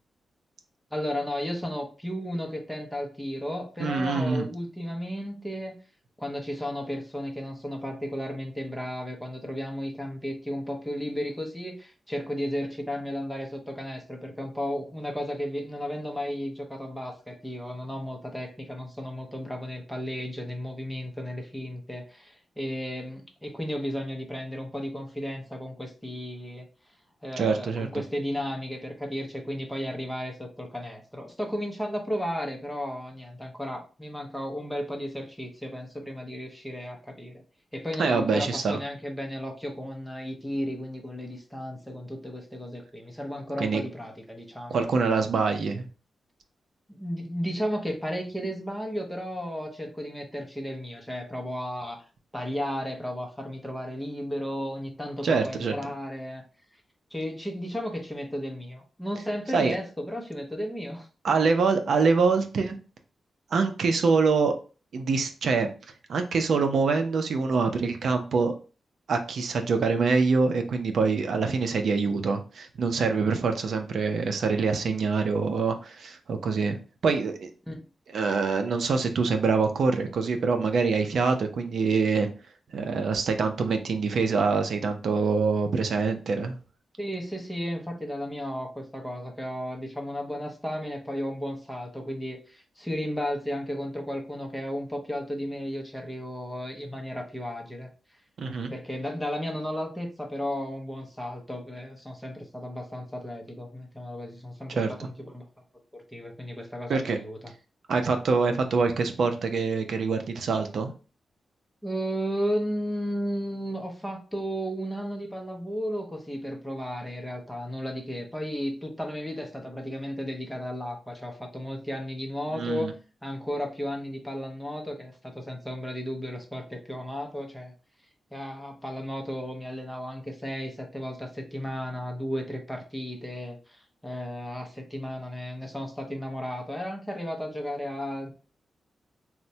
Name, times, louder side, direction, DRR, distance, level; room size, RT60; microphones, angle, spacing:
voice 1, 0.9-5.8 6.2-26.6 27.2-37.4 37.7-44.8 46.9-52.1 52.3-56.4 57.1-61.1 77.7-77.8 87.0-97.9 98.7-105.4 105.9-107.5 111.8-122.9 123.2-127.7 128.3-138.3, equal, 5° left, 2 dB, 0.6 m, -34 dB
voice 2, 3.8-4.5 27.4-27.9 38.0-38.8 43.6-43.8 44.7-45.8 55.2-55.7 59.5-59.7 61.2-62.8 63.5-64.5 64.9-65.7 66.1-68.5 69.1-76.8 77.0-77.5 78.1-82.3 82.7-86.6 98.4-98.7 104.8-104.9 106.9-107.2 107.9-110.9 122.5-122.9, right 4 dB, 65° right, 6 dB, 0.4 m, -25 dB
4.3 x 2.0 x 2.7 m, 0.36 s
wide cardioid pair, 165°, 0 cm